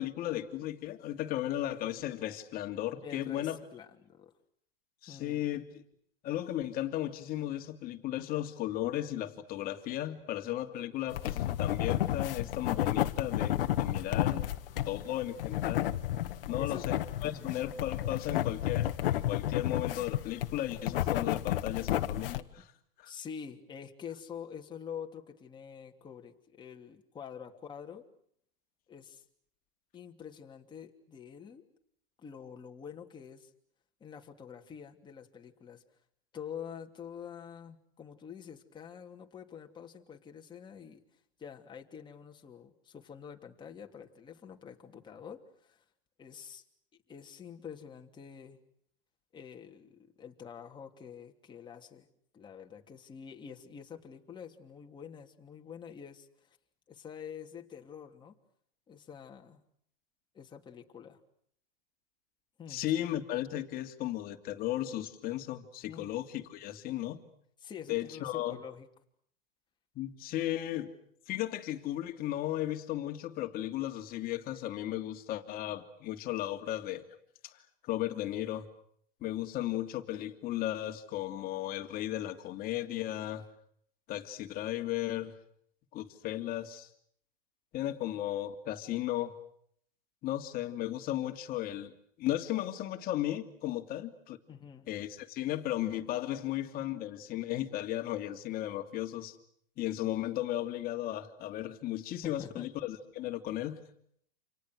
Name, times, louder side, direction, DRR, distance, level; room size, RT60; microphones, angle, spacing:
voice 1, 0.0-3.6 5.0-5.6 6.2-14.5 14.8-15.9 16.5-16.9 17.2-22.7 23.0-23.1 62.7-67.2 67.9-68.6 69.9-70.9 71.3-77.0 77.8-78.7 79.2-83.4 84.1-85.3 85.9-86.9 87.7-89.3 90.2-91.9 92.2-94.4 94.9-99.4 99.8-103.8, left 13 dB, 30° left, 6 dB, 2.9 m, -35 dB
voice 2, 3.0-4.3 5.1-5.5 16.6-16.9 17.3-17.9 23.0-28.0 28.9-29.2 29.9-31.6 32.2-33.5 34.0-35.8 36.3-41.0 41.4-45.8 46.2-46.6 47.1-48.6 49.3-52.1 52.3-56.5 56.9-58.4 58.9-59.6 60.3-61.2 62.6-63.1 65.9-66.1 67.6-68.9 94.5-94.9 102.2-102.7, left 7 dB, 15° left, 3 dB, 3.0 m, -47 dB
sound 1, 11.1-22.4, left 12 dB, 70° left, 1.8 m, -32 dB
30.0 x 28.0 x 6.4 m, 0.68 s
hypercardioid pair, 140°, 29 cm